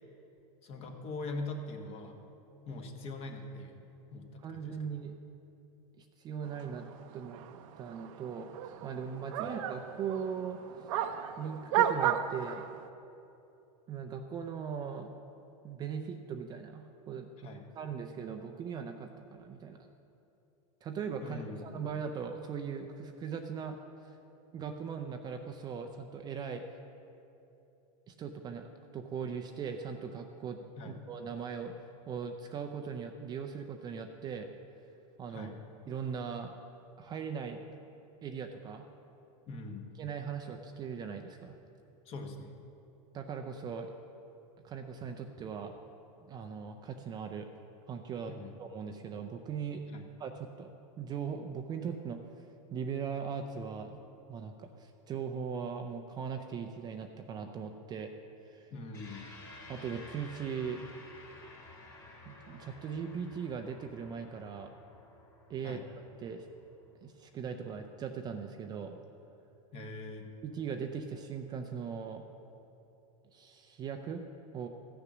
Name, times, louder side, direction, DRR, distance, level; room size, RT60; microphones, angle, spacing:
voice 1, 0.6-2.2 2.7-3.8 4.1-4.9 9.4-9.5 17.4-17.6 21.2-21.8 30.8-31.0 35.3-35.6 39.5-39.8 42.0-42.5 48.3-48.5 49.9-50.1 58.7-59.3 65.6-65.9 69.7-70.3, left 2 dB, 35° left, 4 dB, 1.2 m, -42 dB
voice 2, 4.4-5.1 6.0-6.9 7.1-7.4 7.8-8.5 8.8-10.9 11.4-12.6 13.9-15.1 15.6-17.3 17.7-19.9 20.8-23.8 24.0-24.2 24.5-26.6 28.1-30.6 30.9-34.5 35.2-35.6 35.9-36.5 37.0-37.6 38.2-38.9 40.0-41.6 43.1-43.9 44.6-45.7 46.3-47.5 47.9-49.9 50.2-50.7 51.0-54.0 54.3-58.1 58.4-58.7 59.7-60.8 62.3-64.7 65.5-65.8 66.2-66.5 67.0-69.0 70.4-72.3 73.3-74.3 74.5-74.7, right 6 dB, 20° right, 5 dB, 0.5 m, -39 dB
sound 1, 6.4-12.9, right 10 dB, 65° right, 0.7 m, -34 dB
sound 2, 58.9-67.6, left 2 dB, 20° left, 2.5 m, -53 dB
14.5 x 6.8 x 6.0 m, 2.9 s
supercardioid pair, 150°, 18 cm